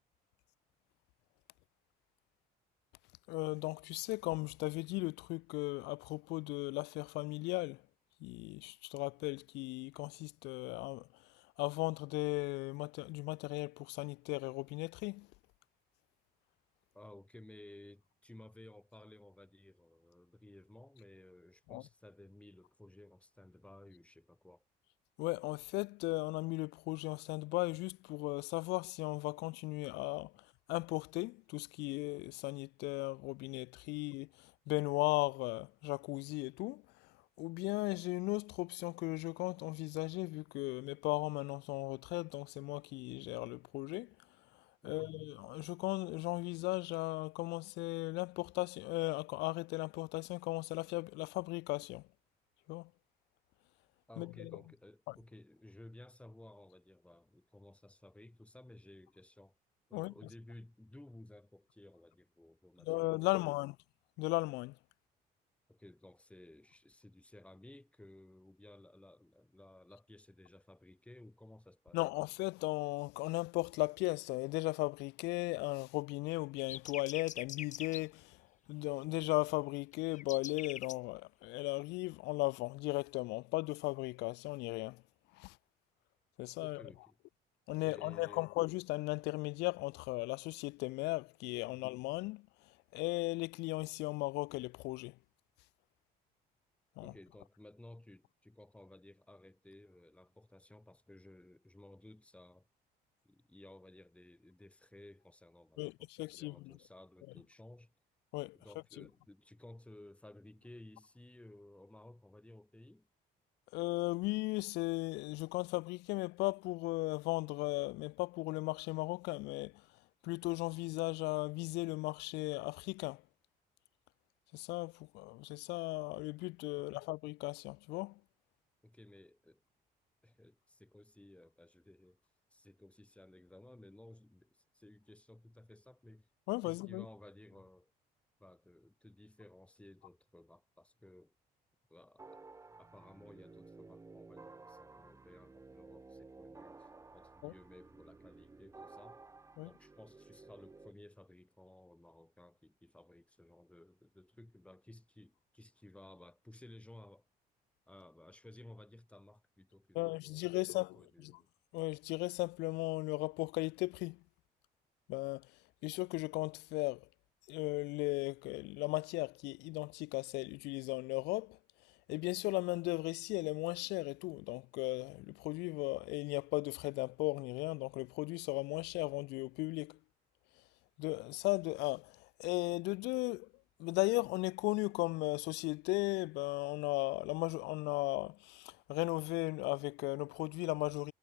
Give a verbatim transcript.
Euh, donc tu sais, comme je t'avais dit le truc euh, à propos de l'affaire familiale, qui, je te rappelle, qui consiste euh, à, à vendre des maté- du matériel pour sanitaire et robinetterie. Ah, ok, mais tu m'avais en parlé, on va dire, euh, brièvement, mais euh, je pense que tu avais mis le projet en stand-by ou je sais pas quoi. Ouais, en fait, euh, on a mis le projet en stand-by juste pour euh, savoir si on va continuer à importer tout ce qui est sanitaire, robinetterie, baignoire, euh, jacuzzi et tout. Ou bien j'ai une autre option que je compte envisager vu que mes parents maintenant sont en retraite, donc c'est moi qui gère le projet. Euh, Mhm. je compte, j'envisage à commencer l'importation, euh, à arrêter l'importation et commencer la, fia- la fabrication. Tu vois? Ah, Mais, ok, donc, euh, ok, je veux bien savoir, on va dire, bah, comment ça se fabrique, tout ça, mais j'ai une question. Euh, ouais. au début, d'où vous importiez, on va dire, vos, vos Euh, de matériaux? l'Allemagne. De l'Allemagne. Ok, donc c'est c'est du céramique euh, ou bien la, la, la, la pièce est déjà fabriquée ou comment ça se Non, passe? en fait, on, on importe la pièce, elle est déjà fabriquée, un robinet ou bien une toilette, un bidet, donc, déjà fabriqué, balai, donc, elle arrive, on la vend directement. Pas de fabrication ni rien. C'est ça. Ok, ok. On est, on est comme Et quoi juste un intermédiaire entre la société mère qui est en Allemagne et les clients ici au Maroc et les projets. Bon. ok, donc maintenant tu, tu comptes, on va dire, arrêter euh, l'importation parce que je, je m'en doute, ça, il y a, on va dire, des, des frais concernant bah, Oui, l'exportation, effectivement. tout ça, le taux de change. Oui, Donc effectivement. euh, tu comptes euh, fabriquer ici euh, au Maroc, on va dire, au pays? Euh, oui, c'est, je compte fabriquer, mais pas pour euh, vendre, euh, mais pas pour le marché marocain, mais plutôt j'envisage à viser le marché africain. C'est ça, pour, euh, c'est ça le but de la fabrication, tu vois? Ok, mais euh, c'est comme si, euh, enfin, je vais, c'est comme si c'est un examen, mais non, je- c'est une question tout à fait simple, mais Ouais, vas-y, qu'est-ce qui va, vas-y. on va dire, euh, bah, te, te différencier d'autres marques? Parce que, bah, apparemment, il y a d'autres marques, on va dire, au sein européen, donc l'Europe, c'est connu, entre Ouais, guillemets, pour la qualité, tout ça. ouais. Donc, je pense que tu seras le premier fabricant marocain qui, qui fabrique ce genre de, de, de trucs. Bah, qu'est-ce qui, qu'est-ce qui va, bah, pousser les gens à, à, bah, à choisir, on va dire, ta marque plutôt qu'une Euh, autre je ou dirais tes ça, produits? ouais, je dirais simplement le rapport qualité-prix. Ben, bien sûr que je compte faire euh, les- que la matière qui est identique à celle utilisée en Europe. Et bien sûr, la main-d'œuvre ici, elle est moins chère et tout. Donc, euh, le produit va, et il n'y a pas de frais d'import ni rien. Donc, le produit sera moins cher vendu au public. De, ça, de un. Et de deux, d'ailleurs, on est connu comme euh, société. Ben, on a, la majo- on a rénové avec euh, nos produits la majorité.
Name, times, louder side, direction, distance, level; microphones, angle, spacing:
voice 1, 3.3-7.8 8.2-11.1 11.6-15.3 21.7-21.8 25.2-30.3 30.7-34.3 34.7-36.8 37.4-44.1 44.8-52.0 52.7-52.9 54.2-54.6 55.1-55.2 59.9-60.1 62.8-63.8 64.2-64.7 71.9-78.4 78.7-85.0 85.4-85.5 86.4-86.8 87.7-92.4 92.9-95.1 97.0-97.1 105.8-106.7 108.3-108.6 109.0-109.1 113.7-119.7 120.2-123.2 124.5-128.1 136.5-137.0 147.4-147.5 149.6-149.7 159.9-161.3 161.7-164.2 165.1-165.5 165.8-167.0 167.5-171.6 172.1-180.0 181.0-183.5 183.8-191.1, left 23 dB, 90° left, 0.5 m, -36 dB
voice 2, 16.9-24.6 44.8-45.1 54.1-59.5 59.9-63.6 65.7-72.0 86.6-87.2 87.8-88.5 97.0-102.7 103.2-107.9 108.5-113.1 128.8-129.6 130.2-132.2 132.5-136.3 136.6-137.9 138.4-141.3 141.9-142.5 142.8-149.2 149.6-157.3 157.9-161.5, left 1 dB, 5° left, 4.9 m, -57 dB
sound 1, 76.6-78.0 80.1-81.0, left 10 dB, 45° left, 1.0 m, -43 dB
sound 2, 142.2-150.9, right 3 dB, 15° right, 1.9 m, -55 dB
cardioid pair, 110°, 17 cm